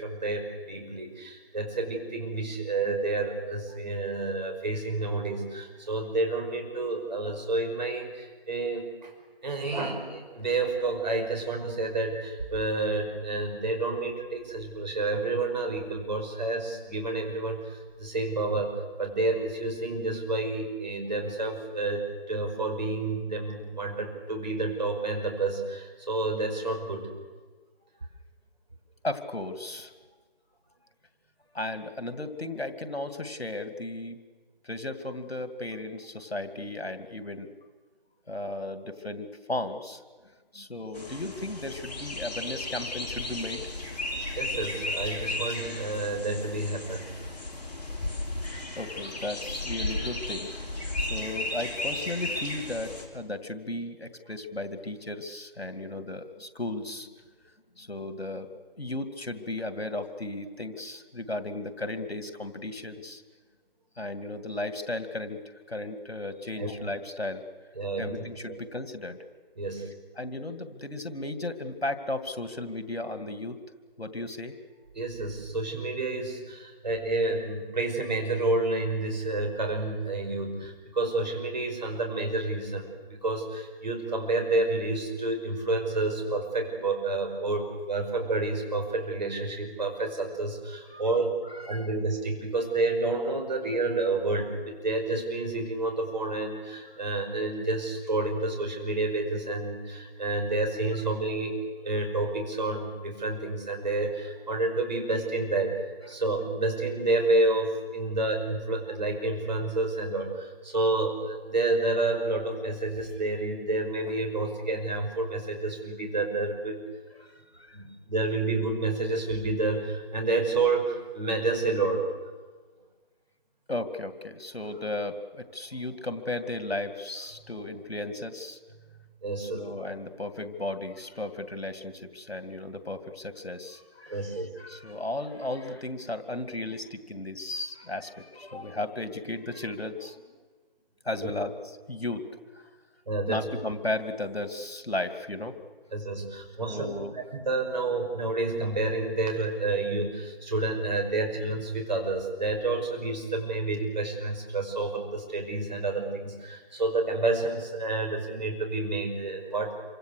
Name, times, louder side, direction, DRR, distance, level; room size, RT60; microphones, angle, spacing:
voice 1, 0.0-9.1 9.4-27.1 44.4-47.1 66.6-66.7 67.8-68.6 69.6-69.9 75.0-91.3 91.7-105.8 106.1-116.8 117.7-122.1 129.2-129.7 134.1-134.5 141.2-141.3 143.1-143.5 145.9-159.8, right 2 dB, 45° right, 2 dB, 5.5 m, -29 dB
voice 2, 29.0-29.9 31.5-34.2 34.6-37.5 38.3-40.0 40.5-43.6 48.8-50.5 51.0-57.1 57.8-58.5 58.8-63.2 64.0-65.4 65.7-67.4 68.0-69.2 70.2-73.6 74.0-74.5 90.9-91.0 91.5-91.9 117.2-117.8 123.7-128.6 129.4-140.2 141.0-141.5 141.9-142.4 143.3-145.6 146.6-147.1, left 2 dB, 75° left, 8 dB, 2.6 m, -35 dB
sound 1, 40.9-53.1, left 2 dB, 45° left, 5.1 m, -34 dB
28.0 x 25.5 x 6.6 m, 1.4 s
figure-of-eight pair, 155°, 31 cm